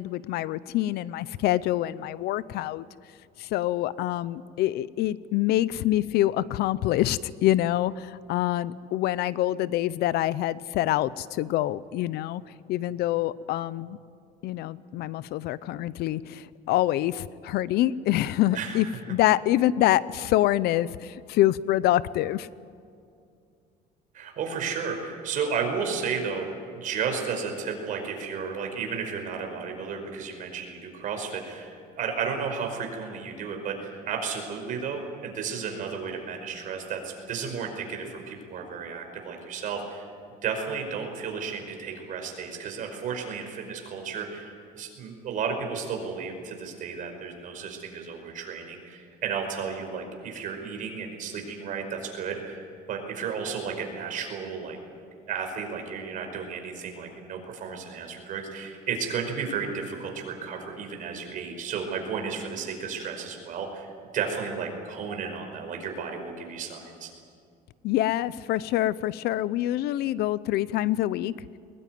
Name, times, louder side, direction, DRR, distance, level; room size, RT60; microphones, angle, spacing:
voice 1, 0.0-2.8 3.4-12.4 12.7-14.0 14.4-22.5 67.8-71.3, left 14 dB, 70° left, 18 dB, 0.7 m, -26 dB
voice 2, 24.1-26.5 26.8-40.1 40.4-54.8 55.3-67.1, right 6 dB, 50° right, 4 dB, 5.2 m, -33 dB
22.0 x 21.5 x 9.4 m, 2.3 s
cardioid pair, 150°, 17 cm